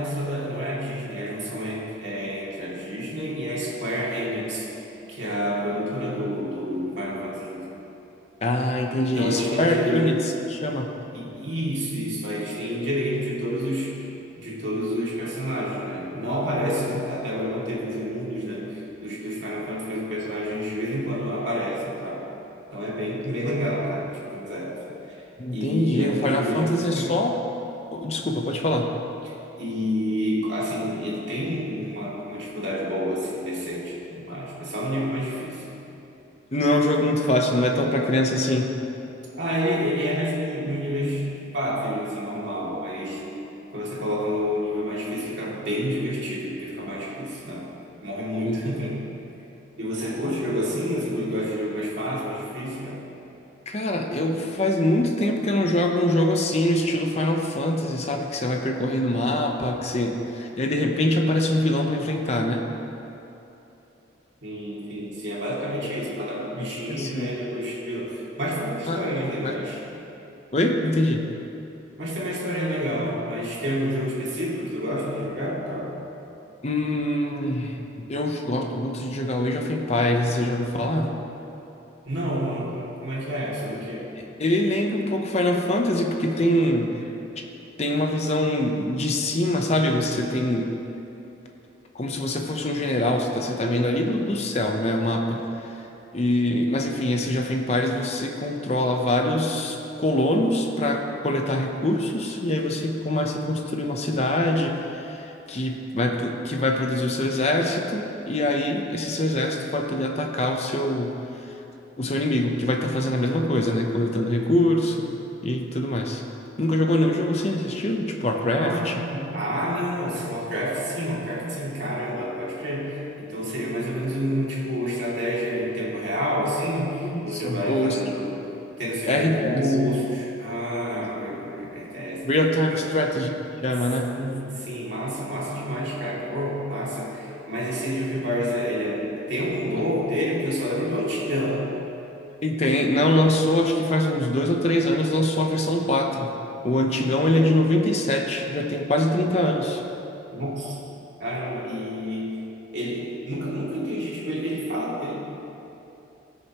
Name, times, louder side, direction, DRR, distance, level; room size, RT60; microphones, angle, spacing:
voice 1, 0.0-7.7 9.0-10.1 11.1-14.0 14.4-22.2 22.7-24.8 25.1-25.2 25.5-27.2 29.2-35.7 39.4-43.3 43.7-47.7 48.0-49.0 49.8-53.0 64.4-69.8 72.0-75.9 82.0-84.1 117.0-117.1 118.5-128.4 128.8-132.3 132.7-133.0 134.0-141.7 150.3-150.8 151.2-152.4 152.7-155.2, equal, 70° right, -5 dB, 2.3 m, -29 dB
voice 2, 8.4-10.2 10.5-10.9 25.4-27.4 27.9-28.9 36.5-38.7 48.4-48.6 53.7-62.6 66.8-67.3 68.9-69.0 69.4-69.6 70.5-71.2 76.6-81.1 84.4-86.9 87.8-90.7 91.9-95.5 96.1-111.2 112.0-115.2 115.4-116.2 116.6-118.9 127.0-128.0 129.1-129.6 132.2-133.4 133.6-134.1 142.4-146.4 146.6-149.8, left 1 dB, 35° left, 3 dB, 0.7 m, -24 dB
19.5 x 6.6 x 3.0 m, 2.9 s
head